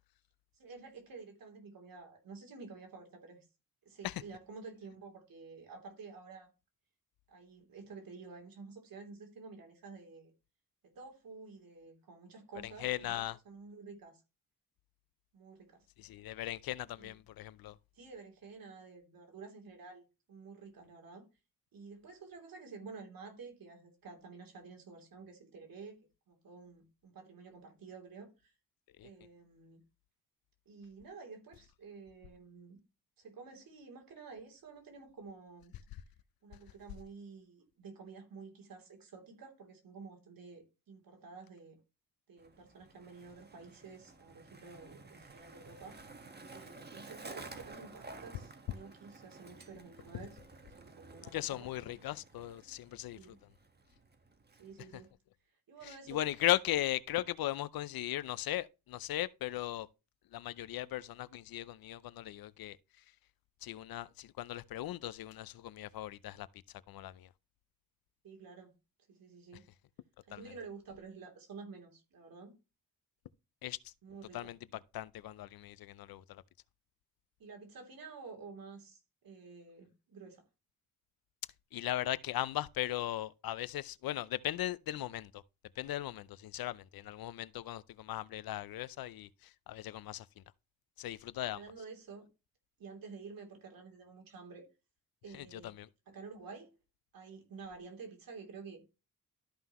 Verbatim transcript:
Sí, es, es que directamente es mi comida, no sé si es mi comida favorita, pero es, sí, la como todo el tiempo porque aparte ahora hay esto que te digo, hay muchas más opciones, entonces tengo milanesas de, de tofu y de con muchas cosas y Berenjena. son muy ricas, muy ricas. Sí, sí, de berenjena también, por ejemplo. Sí, de berenjena, de verduras en general, son muy ricas, la verdad. Y después otra cosa que es, bueno, el mate, que, es- que también allá tienen su versión, que es el tereré, que es como todo un, un patrimonio compartido, creo. Sí. Em, y nada, y después em, se come, sí, más que nada eso, no tenemos como una cultura muy de comidas muy quizás exóticas, porque son como bastante importadas de, de personas que han venido de otros países, como por ejemplo en general de Europa. Eh, y después otra cosa que hacemos mucho es ñoquis, se hace mucho de los veintinueve, que son como muy Que son muy ricos. ricas, todo- siempre se Sí, disfrutan. sí, sí, sí. Y bueno, Y bueno, y eso. creo que creo que podemos coincidir, no sé, no sé, pero la mayoría de personas coincide conmigo cuando le digo que si una, si cuando les pregunto si una de sus comidas favoritas es la pizza como la mía. Sí, claro. Sí, sí, sí, sí. Hay gente que no le Totalmente. gusta, pero es la- son las menos, la verdad. Es Muy rica. totalmente impactante cuando alguien me dice que no le gusta la pizza. ¿Y la pizza fina o, o más eh, gruesa? Y la verdad que ambas, pero a veces, bueno, depende del momento, depende del momento, sinceramente. En algún momento cuando estoy con más hambre la gruesa y a veces con masa fina. Se disfruta de Hablando ambas. de eso, y antes de irme, porque realmente tengo mucha hambre, Yo eh, también. acá en Uruguay hay una variante de pizza que creo que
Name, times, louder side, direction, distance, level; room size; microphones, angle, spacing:
voice 1, 0.5-3.5 3.8-6.5 7.3-10.3 10.9-13.2 13.4-14.2 15.3-15.9 17.0-17.1 17.9-21.2 21.7-28.5 29.0-29.8 30.6-32.8 33.2-35.7 36.4-41.8 42.3-46.0 46.5-50.4 50.6-51.9 53.1-53.4 54.6-55.1 55.7-56.2 68.2-68.7 69.1-69.6 70.3-72.5 74.0-74.5 77.4-80.4 91.5-92.3 92.8-94.6 95.2-95.7 96.1-96.7 97.1-98.8, right 4 dB, 75° right, 3.1 m, -51 dB
voice 2, 12.6-13.4 16.0-17.8 29.0-29.1 51.3-53.3 55.9-59.9 60.3-62.8 63.6-66.5 66.9-67.3 70.3-70.4 73.6-73.9 74.3-74.6 74.9-76.4 81.7-85.4 85.8-90.3 91.0-91.6 95.3-95.9, left 14 dB, 85° left, 0.6 m, -38 dB
Skateboard, 42.4-55.1, right 3 dB, 30° right, 1.5 m, -53 dB
13.0 x 5.6 x 3.0 m
cardioid pair, 80°, 35 cm